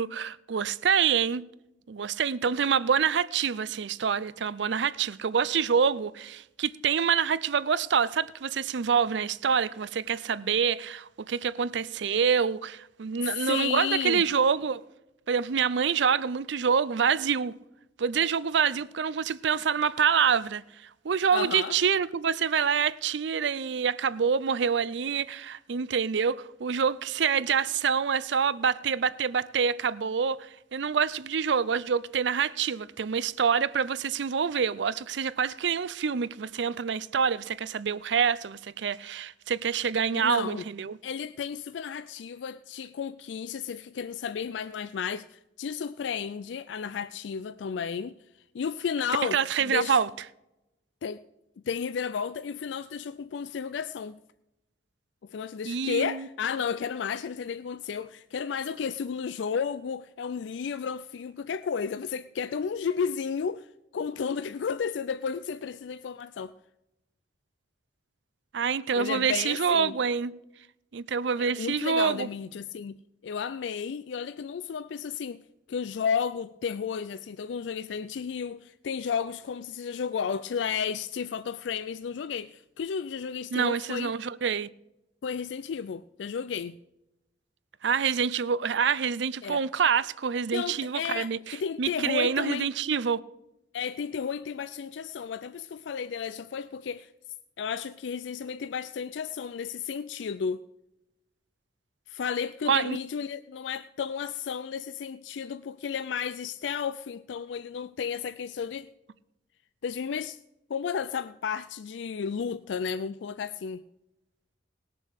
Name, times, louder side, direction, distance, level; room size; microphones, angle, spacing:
voice 1, 0.0-1.5 1.9-14.8 15.3-17.5 18.0-41.0 49.2-50.1 55.6-56.3 68.5-70.3 70.9-72.3 83.5-84.7 87.8-93.2 102.7-103.0, right 6 dB, 75° right, 0.5 m, -26 dB
voice 2, 13.2-14.2 21.3-21.7 40.1-40.6 41.0-48.1 48.5-50.0 51.0-51.2 51.7-54.2 55.2-63.7 63.9-66.5 69.0-69.9 71.4-73.0 73.2-75.4 75.7-84.1 85.2-86.8 89.4-89.6 90.5-92.7 93.7-97.1 97.6-100.6 102.1-108.9 109.8-110.4 110.7-113.8, left 6 dB, 85° left, 0.4 m, -33 dB
19.5 x 6.9 x 6.4 m
head